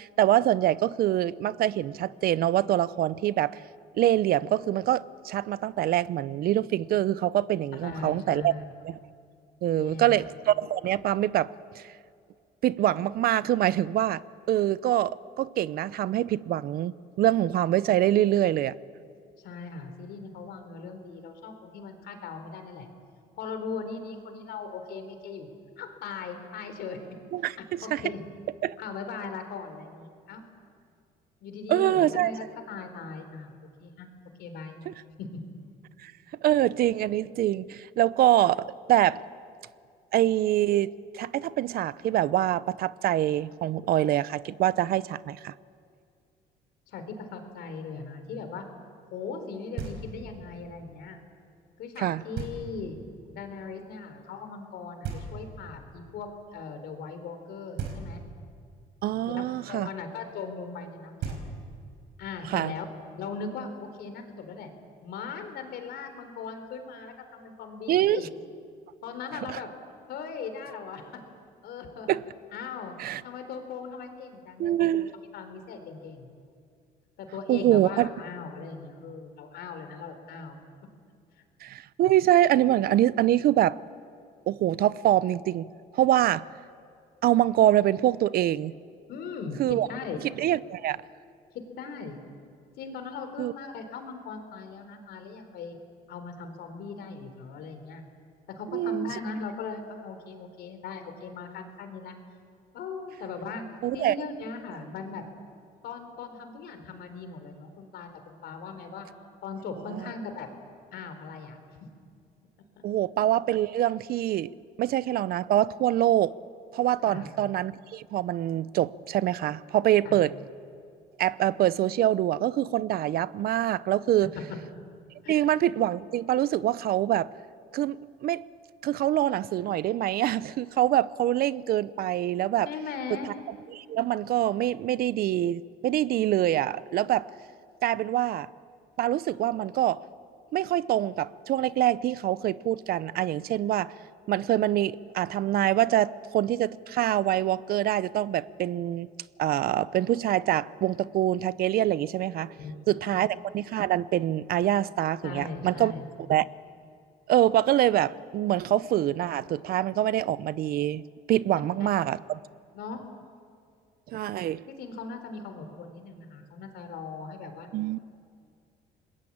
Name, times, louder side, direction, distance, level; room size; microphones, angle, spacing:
voice 1, 0.0-3.6 3.9-8.5 8.8-8.9 9.6-11.8 12.6-14.2 14.5-18.7 27.3-28.0 28.6-28.7 31.7-32.3 34.9-35.0 36.0-36.1 36.4-39.2 40.1-45.5 52.0-52.2 59.0-59.9 62.5-62.7 67.9-68.2 69.5-69.6 72.1-72.2 73.0-73.2 74.6-75.1 77.5-78.1 81.6-83.8 84.5-85.7 85.9-86.4 87.2-88.7 89.6-89.9 90.4-91.0 93.4-93.5 98.7-99.1 103.8-104.2 109.9-110.0 112.8-114.5 114.8-116.3 116.7-120.3 121.2-124.3 125.3-127.3 127.7-128.4 128.8-132.7 133.7-137.3 137.8-138.5 139.0-140.0 140.5-143.9 144.3-149.1 149.4-152.5 152.9-155.9 156.3-156.4 157.3-161.0 161.3-162.4 164.1-164.6 167.7-168.0, right 13 dB, 65° right, 0.6 m, -25 dB
voice 2, 7.8-8.6 9.8-10.1 19.4-22.9 23.4-25.5 25.8-27.1 27.4-28.2 28.8-30.5 31.4-33.5 33.8-34.1 34.4-34.8 35.2-35.4 46.9-48.7 49.1-51.2 51.8-53.0 53.3-58.2 59.3-59.4 59.7-61.6 62.2-62.9 63.2-64.7 65.0-68.3 69.0-69.7 70.1-71.2 71.6-72.1 72.5-72.9 73.2-74.9 75.3-76.4 77.2-80.6 89.1-90.2 91.5-92.2 92.8-95.8 96.1-98.0 98.5-102.2 102.7-103.7 103.9-105.2 105.8-109.1 109.4-110.5 110.9-111.6 117.1-117.3 120.0-120.2 124.4-124.5 125.2-125.4 132.6-133.3 152.6-152.9 155.2-156.1 161.8-161.9 162.7-163.1 164.8-167.7, left 5 dB, 75° left, 3.8 m, -39 dB
Knock, 49.8-50.4 52.3-53.0 55.0-55.8 57.8-58.5 60.8-60.9 61.2-62.0, right 5 dB, 80° right, 5.1 m, -37 dB
29.5 x 21.0 x 8.7 m
cardioid pair, 110°, 17 cm